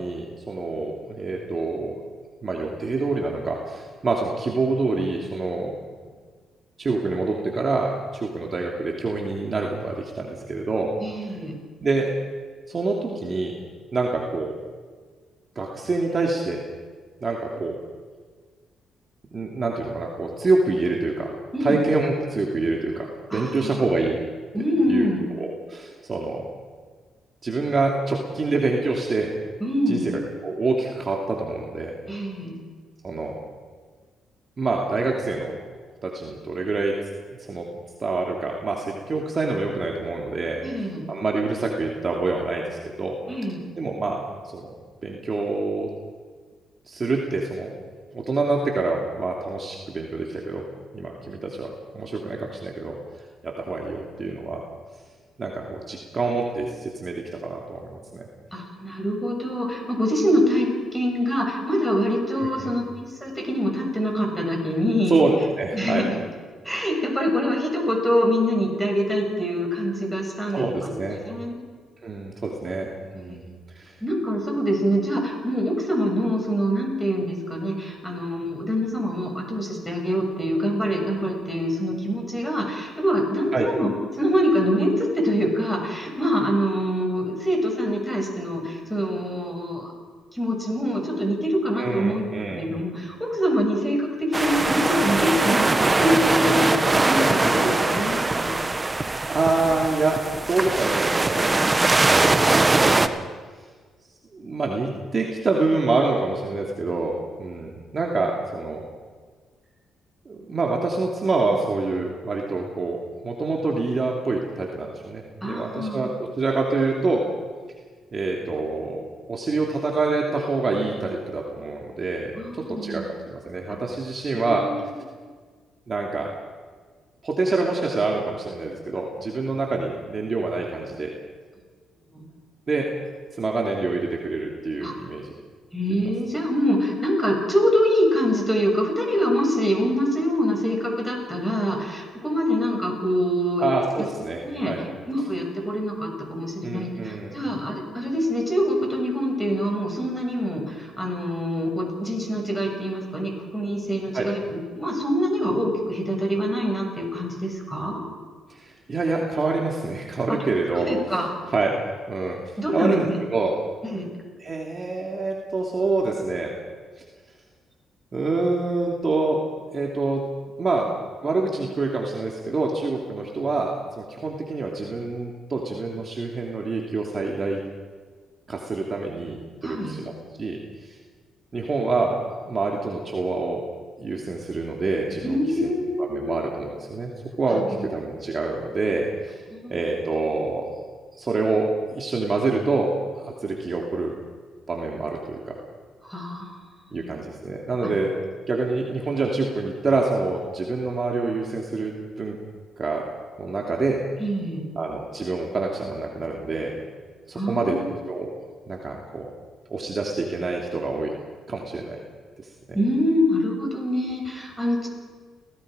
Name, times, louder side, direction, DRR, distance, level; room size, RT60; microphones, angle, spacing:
voice 1, 0.0-2.1 2.4-5.8 6.8-10.9 11.8-12.1 12.7-13.6 13.9-14.5 15.6-16.6 17.2-17.8 19.3-21.3 21.6-24.2 24.9-26.4 27.4-29.3 29.9-31.9 33.0-33.4 34.6-35.6 36.0-36.9 37.5-37.7 38.0-40.6 41.1-43.2 43.8-44.2 44.5-44.7 45.0-45.9 46.9-47.7 48.1-50.6 50.9-52.9 53.4-54.6 55.4-58.3 62.4-62.7 65.1-66.0 70.5-71.2 72.0-73.9 83.5-83.7 91.8-92.6 99.3-101.6 102.7-103.3 104.3-108.8 110.2-116.1 116.4-117.3 118.1-119.0 119.3-124.7 125.9-126.3 127.2-131.1 132.7-132.9 133.4-135.3 135.9-136.0 143.6-144.8 146.6-147.4 154.1-154.3 158.5-160.9 161.5-161.7 162.1-163.6 164.4-166.6 168.1-169.4 169.7-170.3 170.6-170.9 171.2-177.6 178.5-180.1 180.4-181.0 181.5-183.7 184.0-185.7 186.0-187.1 187.4-189.4 189.7-190.7 191.2-194.1 194.7-195.6 196.9-198.1 198.5-202.4 202.8-203.0 203.4-204.0 204.8-206.7 207.3-207.8 208.0-208.3 208.7-209.3 209.7-211.1 211.5-212.0 212.7-212.8, right 3 dB, 40° right, -1 dB, 2.8 m, -26 dB
voice 2, 11.0-11.6 21.5-21.8 23.3-23.8 24.5-25.3 29.6-30.1 32.1-32.6 40.6-41.1 43.3-43.6 58.5-65.2 65.7-66.1 66.6-71.6 73.2-73.4 74.0-89.9 90.3-98.6 115.4-116.1 122.4-123.1 124.3-124.8 134.8-134.9 135.7-143.7 144.0-144.1 144.4-144.7 145.1-158.0 160.3-160.4 160.7-161.3 162.6-163.2 163.8-164.1 179.6-180.0 185.2-186.3 187.5-187.7 189.5-189.8 196.0-196.5 196.9-197.1 197.8-197.9 204.2-204.7 207.3-207.9 212.7-214.9, equal, ahead, 0 dB, 7.1 m, -25 dB
sound 1, 94.3-103.1, right 3 dB, 20° right, 1.2 m, -21 dB
29.5 x 18.0 x 5.2 m, 1.5 s
cardioid pair, 90°, 0 cm